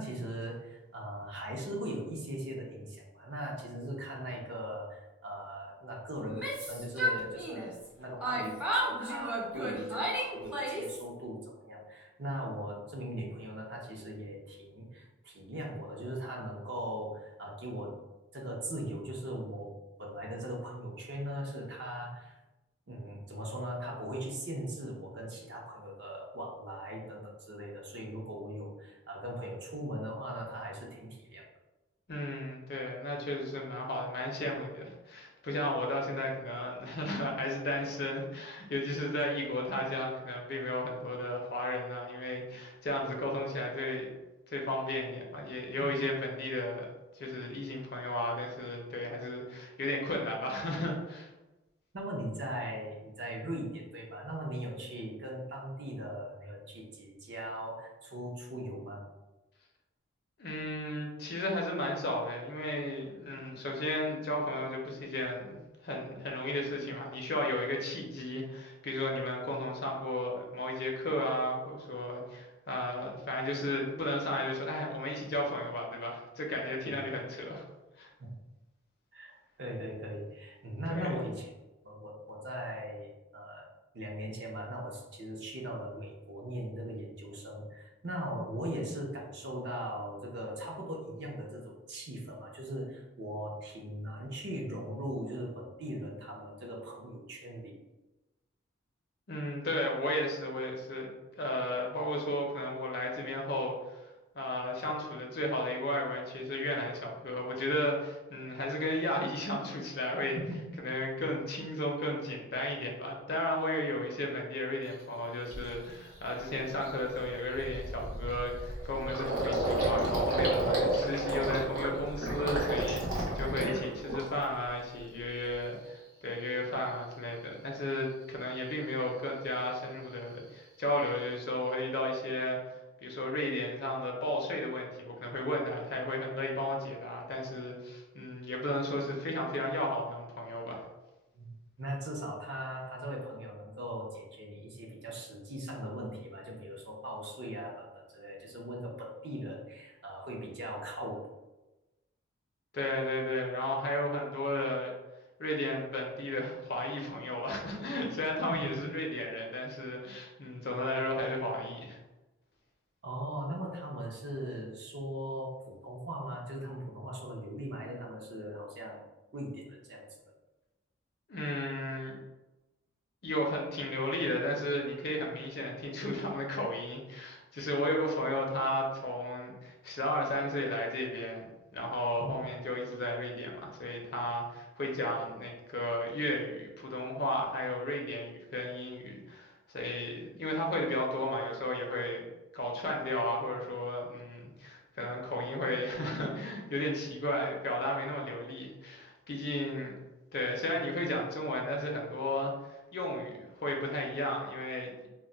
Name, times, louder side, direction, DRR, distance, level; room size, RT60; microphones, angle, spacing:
voice 1, 0.0-18.0 18.3-19.7 20.0-22.4 22.9-31.5 45.8-45.9 51.9-59.0 76.8-77.0 78.2-78.3 79.1-81.5 81.8-83.7 83.9-97.7 110.3-110.6 141.3-151.2 158.5-158.7 163.0-169.0 169.3-170.1 182.2-182.4, equal, 55° right, -1 dB, 0.5 m, -40 dB
Yell, 6.2-7.9 8.2-11.0, equal, 5° right, 0.3 m, -33 dB
voice 2, 32.1-44.1 44.5-46.9 47.1-51.3 60.4-65.6 65.8-77.6 78.0-78.1 80.9-81.1 99.3-104.0 104.3-110.4 110.8-132.6 133.0-140.8 152.7-154.9 155.4-162.0 171.3-172.1 173.2-192.2 192.5-199.9 200.3-205.1, left 1 dB, 50° left, 1 dB, 0.5 m, -34 dB
Gurgling, 114.9-115.0 115.5-115.8 116.1-116.3 116.6-124.6 124.9-125.6, right 1 dB, 90° right, 0.8 m, -32 dB
2.2 x 2.0 x 3.7 m, 1.0 s
head